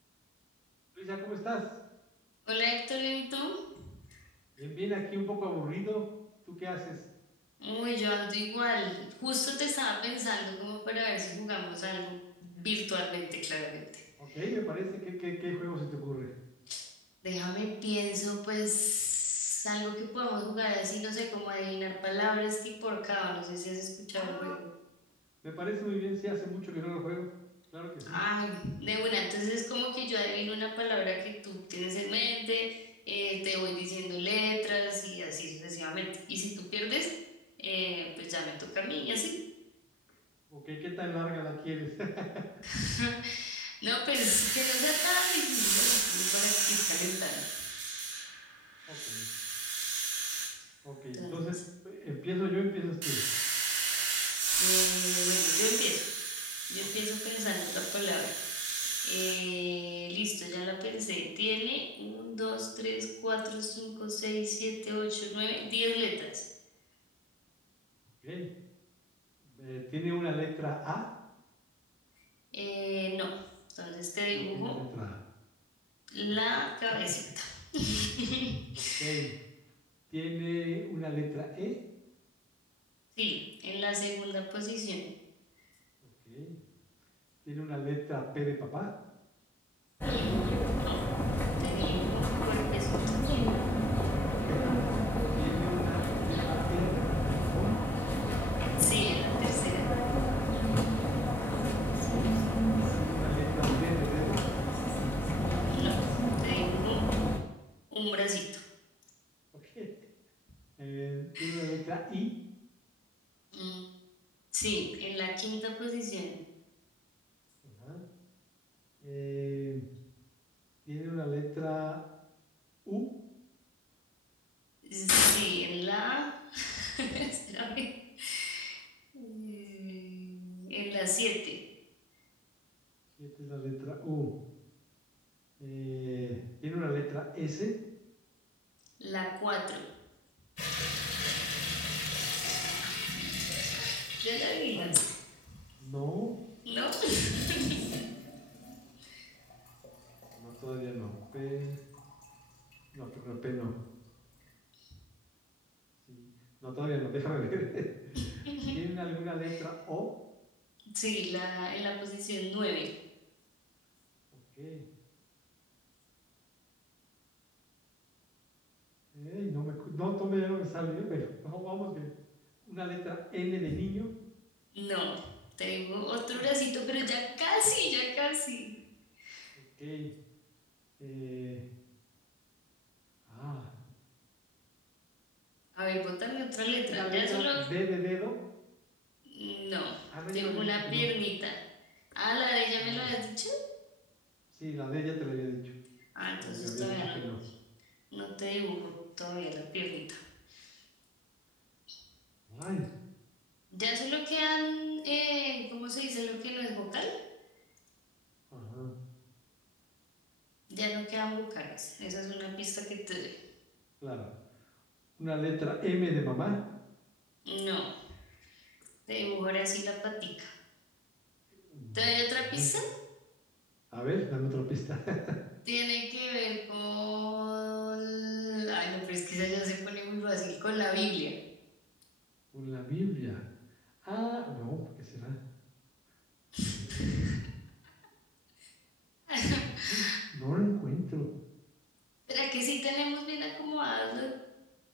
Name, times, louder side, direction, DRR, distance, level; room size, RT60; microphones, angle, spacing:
voice 1, 1.0-1.7 4.6-6.0 6.5-7.0 14.2-16.3 24.1-24.6 25.4-27.3 27.7-28.2 40.5-42.4 48.9-49.2 50.8-51.5 51.8-53.2 68.2-68.5 69.5-71.1 74.3-75.2 79.0-79.3 80.1-81.7 86.3-86.5 87.5-88.9 93.6-94.0 94.3-94.9 95.3-97.8 102.0-102.4 103.0-104.4 107.0-107.2 109.8-109.9 110.8-112.3 117.8-118.0 119.0-119.9 120.9-122.0 122.9-123.1 133.2-134.3 135.6-137.8 144.7-145.0 145.8-146.3 150.4-151.8 152.9-153.8 156.1-156.3 156.6-158.2 158.7-160.1 164.6-164.8 169.1-172.1 172.6-174.1 176.3-176.4 179.8-180.1 181.0-181.6 183.3-183.7 186.9-188.4 190.1-191.1 192.8-193.1 194.6-195.6 196.4-197.4 202.5-202.9 208.5-208.9 214.0-214.3 215.2-216.6 221.6-222.0 222.5-222.7 223.9-225.4 232.5-233.4 234.0-235.4 237.0-237.2 239.9-240.1 240.3-241.3, equal, 5° right, -5 dB, 3.7 m, -36 dB
voice 2, 2.5-3.9 7.6-14.4 16.7-16.9 17.2-24.7 28.1-37.1 37.6-39.4 42.6-47.5 48.0-48.1 51.1-51.5 54.6-56.0 56.3-58.4 58.7-66.4 72.5-73.4 73.7-74.8 76.1-79.3 83.2-85.1 90.0-90.6 90.8-91.0 91.6-93.2 98.8-99.9 101.6-101.7 105.3-107.0 107.9-108.6 111.3-111.8 113.5-113.9 114.5-116.4 124.9-127.9 128.2-128.8 129.1-131.6 139.0-139.9 143.7-144.0 144.2-145.0 146.7-147.9 149.0-149.3 158.1-158.8 159.4-159.6 160.9-162.9 174.7-175.3 175.6-178.7 179.2-179.6 185.7-187.6 189.2-191.6 192.1-193.6 196.1-197.5 198.1-200.2 200.5-200.8 201.9-202.0 203.7-207.2 210.7-213.4 217.4-217.9 218.5-218.6 219.1-220.5 221.9-222.9 225.7-231.3 236.5-237.4 239.3-240.2 242.3-244.3, left 2 dB, 85° left, -1 dB, 3.2 m, -34 dB
sound 1, 44.1-48.4 48.8-50.5 53.0-59.4, right 4 dB, 70° right, 3.3 m, -32 dB
sound 2, 90.0-107.4, equal, 10° left, 1.3 m, -30 dB
urinal flush roomy aimed at wall closeup and super-closeup, 140.6-145.3 145.7-145.8 146.8-149.0 149.4-150.7 151.1-152.3 152.7-153.2 153.5-153.6, left 2 dB, 40° left, 3.5 m, -36 dB
13.5 x 8.7 x 5.0 m, 0.90 s
head